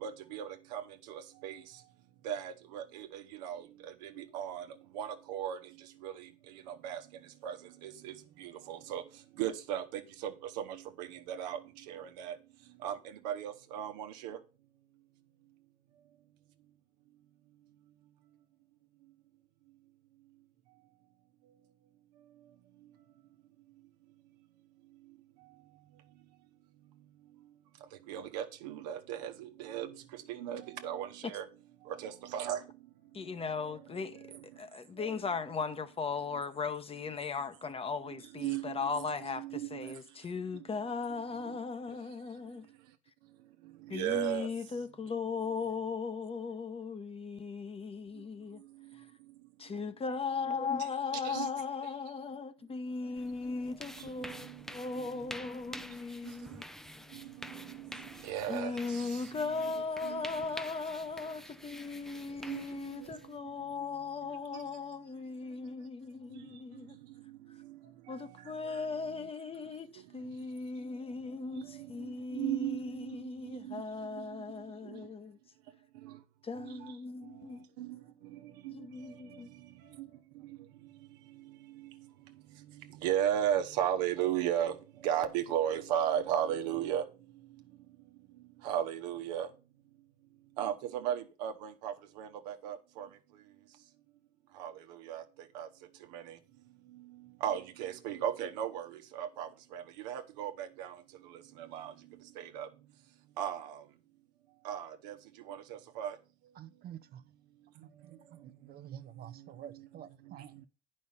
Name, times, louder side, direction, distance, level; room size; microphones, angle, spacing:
voice 1, 0.0-1.6 2.2-4.7 4.9-5.6 6.0-6.3 6.7-7.0 7.4-9.0 9.4-11.6 11.9-12.4 12.8-14.4 28.1-31.5 31.9-32.6 34.2-34.4 35.0-35.1 38.1-40.0 41.4-41.6 43.9-44.5 51.1-51.5 54.0-54.6 55.7-55.8 57.1-59.7 60.0-60.2 62.5-62.7 63.0-63.2 64.5-64.6 68.1-68.2 68.6-68.9 69.2-69.3 71.5-73.1 73.4-73.8 74.8-75.0 76.0-76.1 76.6-76.9 77.8-78.9 79.3-79.4 80.0-80.1 81.8-81.9 83.0-84.8 85.0-87.0 88.6-89.5 90.6-93.1 94.6-95.2 95.5-95.7 96.1-96.4 97.4-101.0 101.3-101.9 102.4-102.7 103.4-103.8 104.6-105.2 105.5-106.2, right 10 dB, 80° right, 1.0 m, -36 dB
voice 2, 33.1-34.2 34.6-42.7 43.9-48.6 49.6-56.6 57.5-57.6 58.5-67.0 68.1-75.4 76.4-77.7 78.7-79.5, left 4 dB, 25° left, 1.0 m, -38 dB
sound 1, 53.2-63.4, equal, ahead, 0.5 m, -48 dB
voice 3, 106.6-107.2 108.3-110.6, right 10 dB, 45° right, 0.6 m, -48 dB
9.4 x 5.4 x 5.6 m
hypercardioid pair, 80°, 21 cm